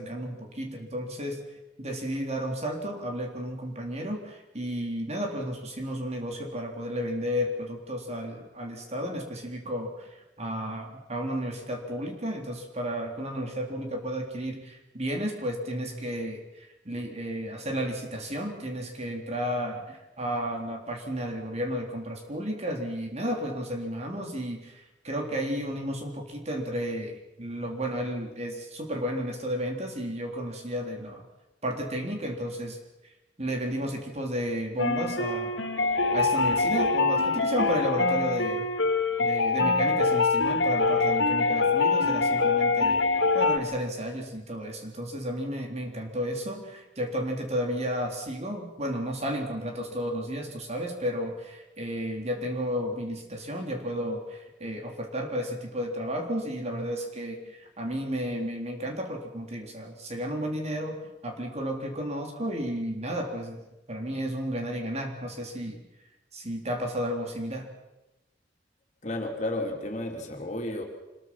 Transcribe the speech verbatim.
estancando un poquito. Entonces decidí dar un salto, hablé con un compañero y nada, pues nos pusimos un negocio para poderle vender productos al, al Estado, en específico a, a una universidad pública. Entonces, para que una universidad pública pueda adquirir bienes, pues tienes que eh, hacer la licitación, tienes que entrar a la página del gobierno de compras públicas y nada, pues nos animamos y creo que ahí unimos un poquito entre, lo, bueno, él es súper bueno en esto de ventas y yo conocía de la parte técnica, entonces le vendimos equipos de bombas a, a esta universidad, bombas que utilizaban para el laboratorio de, de, de mecánica, si no estoy mal, para la parte de mecánica de fluidos, era simplemente para realizar ensayos y todo eso. Entonces a mí me, me encantó eso y actualmente todavía sigo, bueno, no salen contratos todos los días, tú sabes, pero eh, ya tengo mi licitación, ya puedo eh, ofertar para ese tipo de trabajos y la verdad es que a mí me, me, me encanta porque, como te digo, o sea, se gana un buen dinero, aplico lo que conozco y nada, pues para mí es un ganar y ganar. No sé si, si te ha pasado algo similar. Claro, claro, el tema del desarrollo.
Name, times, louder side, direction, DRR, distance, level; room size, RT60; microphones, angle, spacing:
voice 1, 0.0-1.4 1.8-10.1 10.4-31.3 31.6-32.8 33.4-35.5 36.1-38.7 39.2-43.0 43.3-63.6 63.9-65.8 66.3-67.7, equal, 35° right, 3 dB, 3.6 m, -32 dB
sound 1, 34.8-43.6, left 3 dB, 80° left, 2.7 m, -24 dB
voice 2, 69.0-70.8, left 1 dB, 40° left, 2 dB, 3.7 m, -32 dB
26.0 x 21.5 x 6.1 m, 0.98 s
head